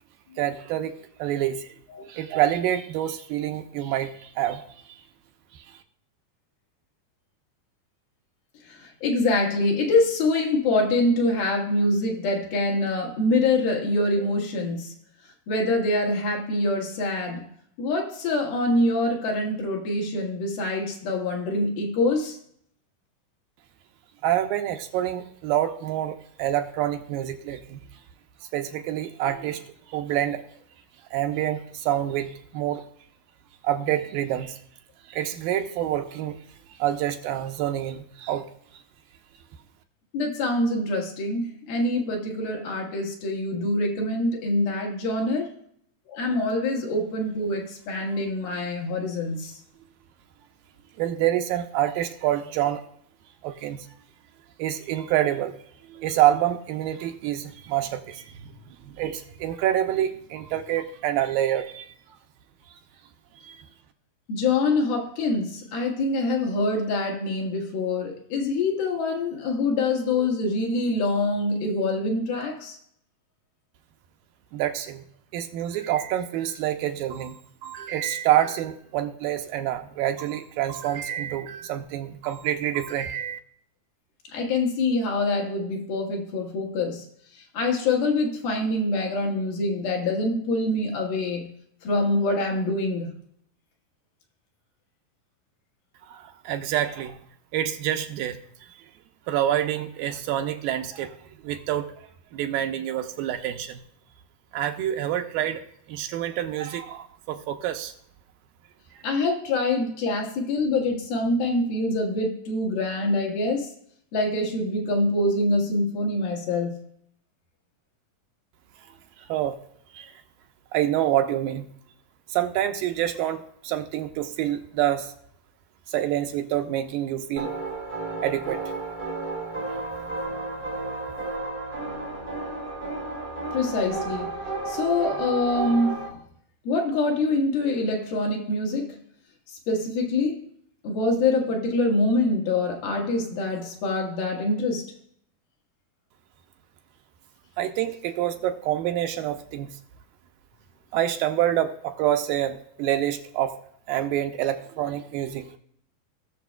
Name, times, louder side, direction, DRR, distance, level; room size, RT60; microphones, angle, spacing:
voice 1, 0.4-0.9 1.2-1.7 2.1-4.6 4.9-5.0 24.2-27.8 28.5-29.6 29.9-30.4 31.1-32.8 33.6-34.6 35.1-36.4 36.8-38.5 51.0-52.8 53.4-53.9 54.6-55.5 55.9-58.5 58.8-61.9 63.4-63.6 74.5-75.0 75.3-83.4 96.1-97.2 97.5-98.4 99.3-101.2 101.4-101.9 102.3-103.8 104.5-105.6 105.9-107.9 119.2-119.6 119.9-120.1 120.7-121.7 122.3-125.1 125.9-127.5 128.2-128.6 147.6-149.7 150.9-153.6 153.9-155.6, right 12 dB, 85° right, 6 dB, 2.4 m, -27 dB
voice 2, 8.6-14.9 15.5-17.5 17.8-22.4 40.1-45.5 46.1-49.6 64.3-72.8 84.3-87.1 87.3-91.5 91.8-93.2 109.0-113.7 114.1-116.8 133.5-134.4 134.7-136.0 136.6-139.0 139.5-140.4 140.8-144.9, left 2 dB, 80° left, 0 dB, 3.4 m, -25 dB
sound 1, 127.4-136.1, right 3 dB, 40° right, 0.6 m, -32 dB
18.5 x 6.8 x 2.3 m, 0.67 s
omnidirectional pair, 4.2 m